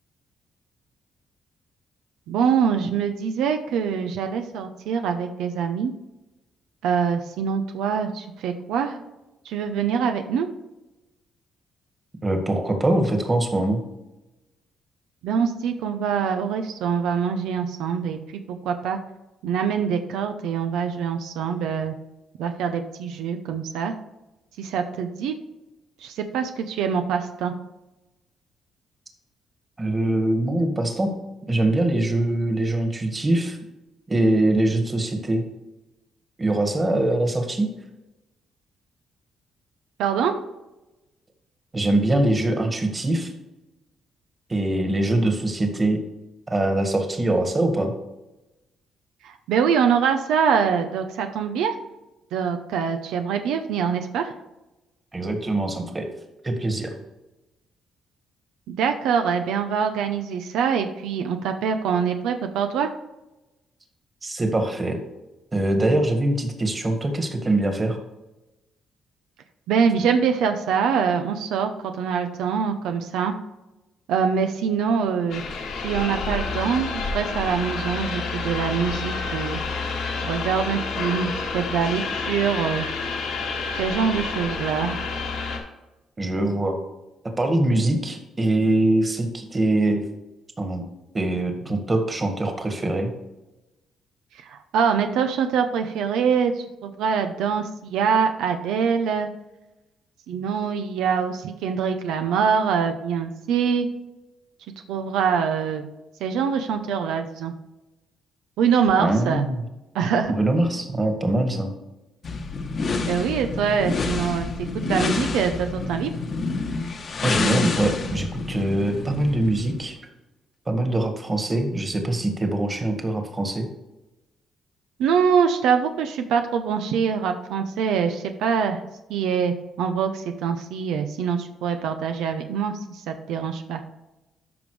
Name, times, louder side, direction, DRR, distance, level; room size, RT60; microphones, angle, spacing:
voice 1, 2.3-5.9 6.8-9.0 9.4-10.5 15.2-18.2 18.6-19.0 19.4-21.9 22.4-23.9 24.6-25.3 26.0-27.5 40.0-40.3 49.2-51.7 52.3-54.3 58.7-62.9 69.7-73.4 74.1-75.4 75.8-79.6 80.2-82.9 83.8-84.9 94.3-99.3 100.3-103.9 104.9-105.8 106.2-107.5 108.6-109.4 109.9-110.3 113.0-116.1 125.0-128.8 129.1-133.8, right 6 dB, 90° right, 6 dB, 0.7 m, -24 dB
voice 2, 12.2-13.8 29.8-31.1 31.5-33.6 34.1-35.5 36.4-37.7 41.7-43.3 44.5-46.0 46.5-47.9 55.1-56.1 56.4-56.9 64.2-65.0 65.5-68.0 86.2-86.8 87.4-90.0 90.6-90.8 91.1-93.1 109.0-109.6 110.2-111.7 117.2-120.0 120.7-123.7, right 1 dB, 25° right, 4 dB, 1.8 m, -23 dB
sound 1, 75.3-85.6, left 4 dB, 85° left, 2.1 m, -29 dB
sound 2, 112.2-119.8, left 3 dB, 50° left, 1.1 m, -28 dB
13.0 x 5.3 x 3.3 m, 1.0 s
cardioid pair, 90°, 0 cm